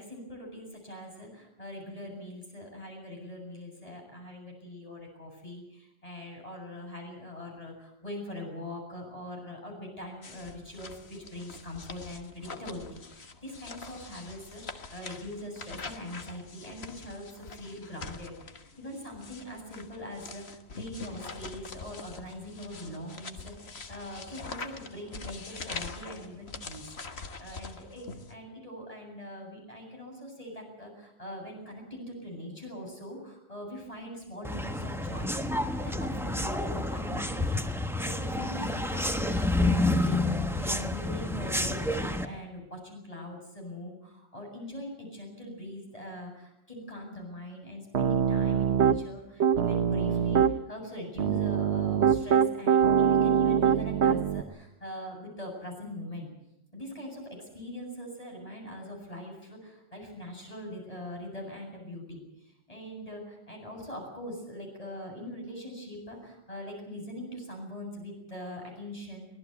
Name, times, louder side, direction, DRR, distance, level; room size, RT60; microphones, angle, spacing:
voice 1, 0.0-40.3 40.6-56.3 56.7-62.2 62.7-69.3, left 1 dB, 30° left, 0 dB, 8.1 m, -42 dB
sound 1, 10.2-28.3, left 4 dB, 70° left, 1.7 m, -44 dB
sound 2, 34.4-42.3, left 2 dB, ahead, 1.2 m, -29 dB
Piano, 47.9-49.0 49.4-50.5 51.2-54.4, right 8 dB, 75° right, 1.2 m, -23 dB
24.0 x 17.5 x 8.2 m, 0.83 s
omnidirectional pair, 1.1 m